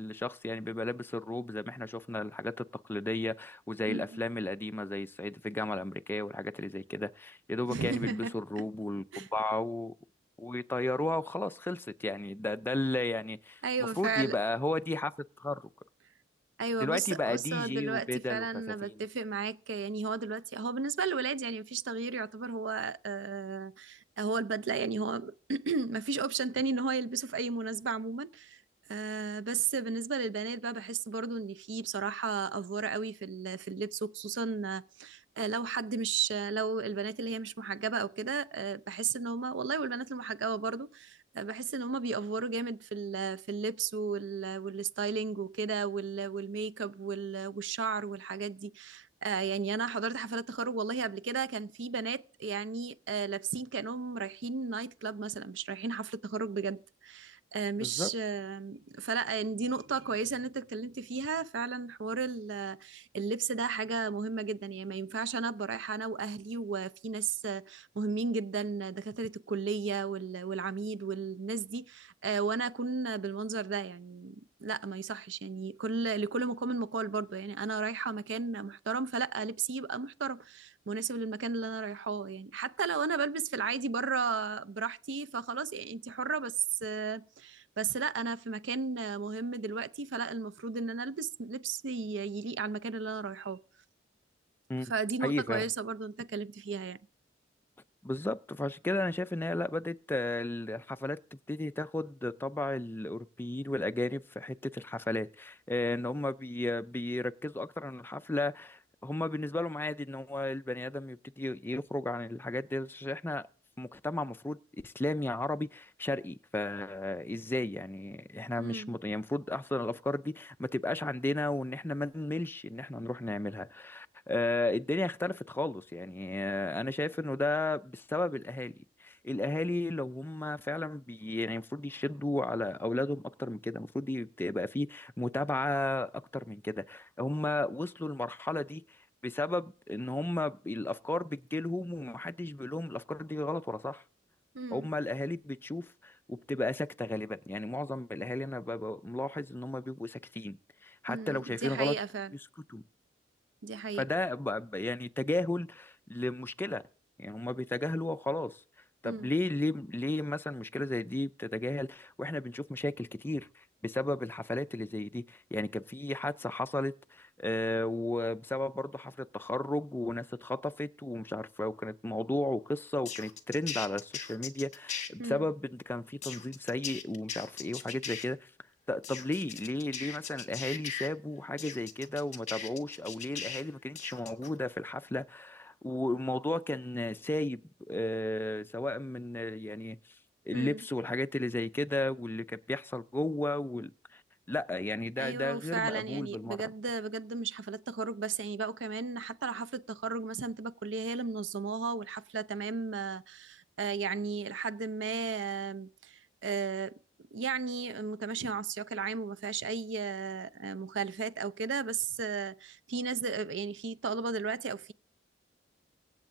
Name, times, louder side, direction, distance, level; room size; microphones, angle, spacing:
voice 1, 0.0-9.9 10.4-13.6 14.0-15.7 16.8-18.9 57.8-58.1 94.7-94.9 95.2-95.6 98.0-101.2 101.5-113.5 113.8-114.6 114.8-128.7 129.0-138.8 139.2-144.0 144.7-150.6 150.8-152.0 152.7-152.8 153.9-156.8 157.2-158.6 159.0-178.5 178.9-187.6 187.9-190.0 190.5-194.2 194.5-196.6, left 1 dB, 10° left, 0.4 m, -34 dB
voice 2, 3.9-4.2 7.7-8.3 9.1-9.3 13.6-14.4 16.6-28.6 28.9-93.6 94.8-97.0 118.6-118.9 144.5-144.9 151.1-152.3 153.6-154.1 159.0-159.3 175.2-175.4 190.5-190.8 195.2-206.9 207.3-214.9, right 5 dB, 80° right, 0.6 m, -34 dB
sound 1, 173.1-175.1 176.2-178.2 179.0-181.1 181.6-183.6 184.0-184.5, left 7 dB, 40° left, 1.3 m, -39 dB
24.0 x 8.0 x 2.6 m
head